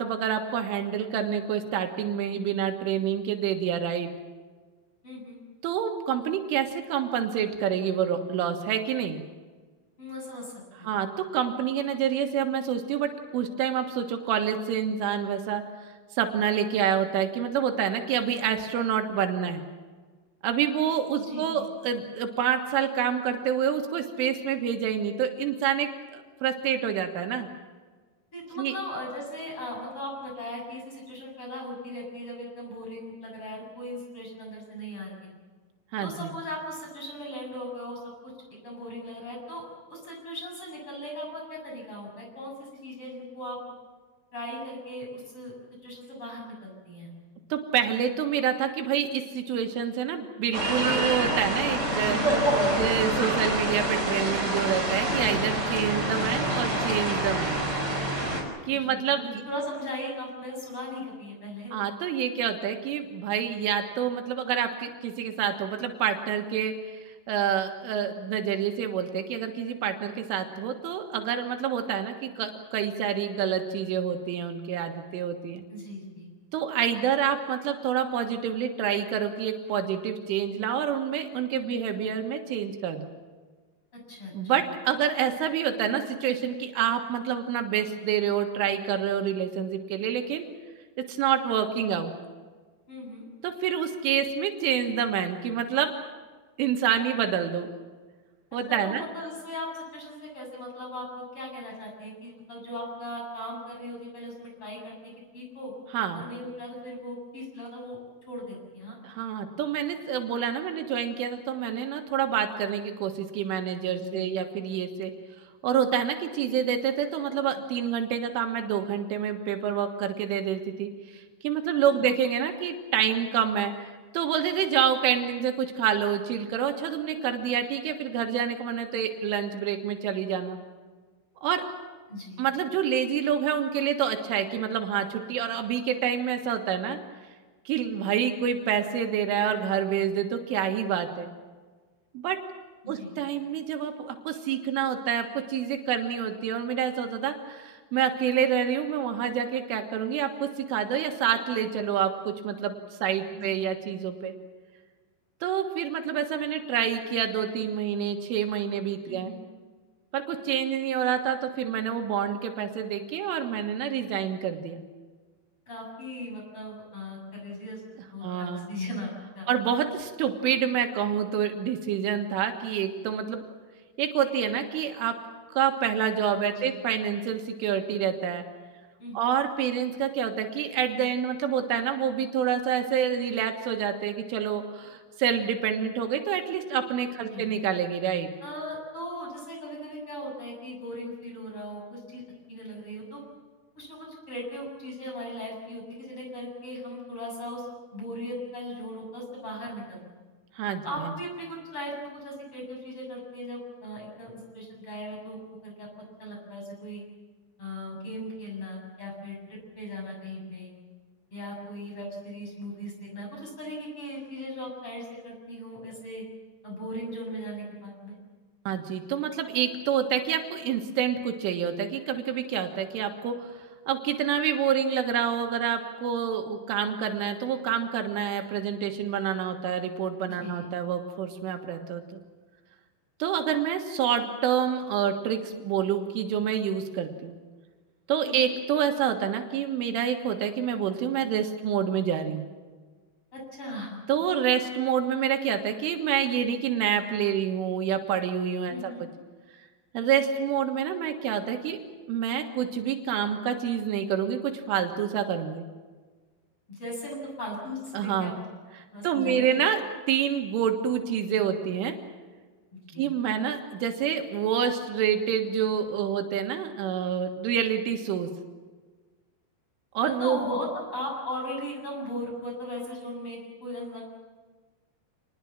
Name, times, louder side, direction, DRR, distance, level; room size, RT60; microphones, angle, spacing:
voice 1, 0.0-4.1 5.6-9.2 10.8-15.6 16.2-19.6 20.4-27.5 28.6-28.7 35.9-36.3 47.5-57.6 58.7-59.2 61.7-75.6 76.5-83.1 84.3-90.5 91.1-92.1 93.4-95.9 96.6-97.7 98.5-99.1 105.9-106.2 109.0-115.1 115.6-130.6 131.4-131.7 132.4-137.0 137.7-141.3 142.2-142.4 142.9-152.7 153.0-154.3 155.4-159.3 160.1-164.8 168.2-168.7 169.5-173.4 174.0-175.1 175.5-178.4 179.2-188.3 200.6-201.1 218.7-223.5 223.9-232.2 233.2-237.4 238.1-242.5 244.1-248.9 249.9-251.8 252.1-255.6 257.9-258.3 258.8-259.8 260.1-262.0 263.0-268.3 270.0-270.4, right 9 dB, 90° right, 4 dB, 4.0 m, -27 dB
voice 2, 5.0-5.4 10.0-10.5 10.8-10.9 21.1-21.6 28.3-35.3 36.0-39.6 39.9-43.6 44.3-45.5 45.8-47.1 58.7-61.7 75.7-76.3 81.6-82.0 84.1-84.3 92.9-93.2 98.7-105.7 106.1-108.0 108.3-109.0 114.1-114.3 121.8-122.1 132.1-132.4 142.8-143.1 153.3-153.6 159.1-159.4 165.7-167.8 168.1-169.5 176.5-176.7 179.0-179.3 187.3-187.5 188.4-192.2 192.5-193.2 193.8-200.0 200.8-207.0 207.6-210.7 211.3-216.2 216.6-218.1 230.2-230.7 238.2-238.6 243.3-244.0 248.7-249.0 256.7-258.4 258.9-259.5 262.9-263.0 270.0-274.0, equal, 30° left, 0 dB, 8.2 m, -38 dB
sound 1, 50.5-58.4, right 1 dB, 15° right, 5.2 m, -26 dB
26.5 x 20.5 x 7.4 m, 1.4 s
omnidirectional pair, 5.5 m